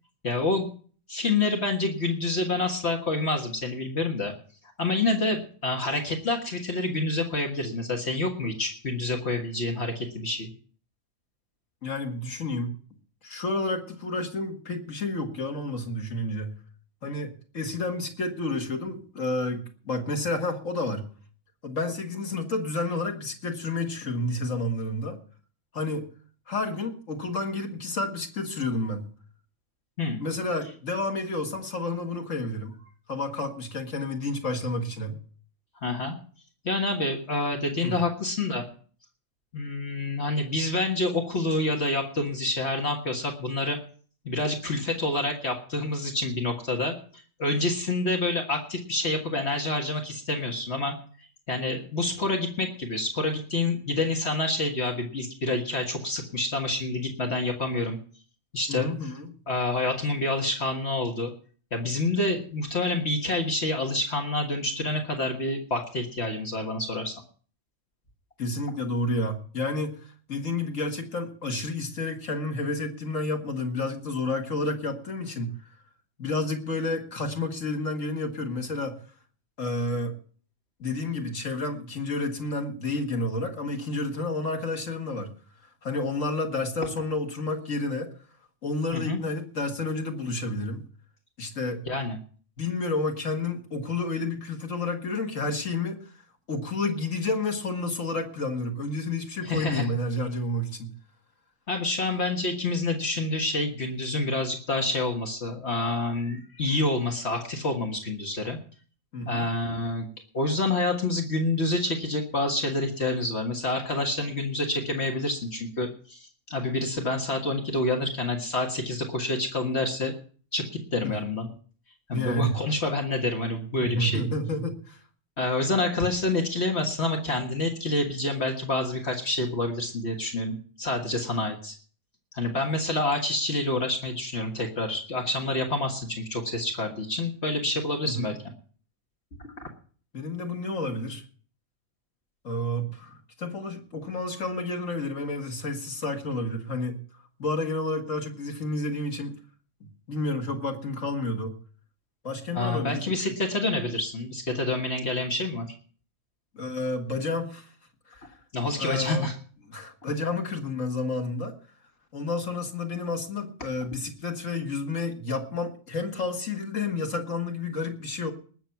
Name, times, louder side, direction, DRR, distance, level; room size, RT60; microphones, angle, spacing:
voice 1, 0.2-0.7 1.1-4.3 4.8-10.5 30.0-30.2 35.8-36.2 36.6-38.7 39.5-43.8 44.3-47.0 47.4-51.0 51.5-58.0 58.5-58.9 59.5-61.3 61.7-67.2 88.9-89.2 91.9-92.2 99.4-99.9 101.7-108.6 109.3-110.1 110.3-120.1 120.5-120.7 120.9-121.5 122.1-124.3 125.4-131.8 132.3-138.4 139.4-139.7 152.5-155.7 158.5-159.3, left 2 dB, 55° left, 3 dB, 1.8 m, -28 dB
voice 2, 11.8-12.7 13.2-16.6 17.0-21.1 21.6-25.2 25.7-26.1 26.5-29.1 30.2-32.8 33.1-35.2 37.8-38.0 58.7-59.4 68.4-70.0 70.3-75.6 76.2-78.9 79.6-80.2 80.8-85.3 85.8-88.1 88.6-90.8 91.4-91.8 92.6-96.1 96.5-100.9 109.1-109.5 121.0-121.1 122.1-122.6 123.8-125.0 138.1-138.3 140.1-141.2 142.4-147.0 147.4-149.4 149.8-151.6 152.2-153.3 156.5-157.7 158.1-158.3 158.8-159.2 159.7-161.5 162.1-168.3, left 2 dB, 80° left, 4 dB, 2.1 m, -30 dB
19.5 x 7.1 x 5.9 m, 0.43 s
omnidirectional pair, 1.3 m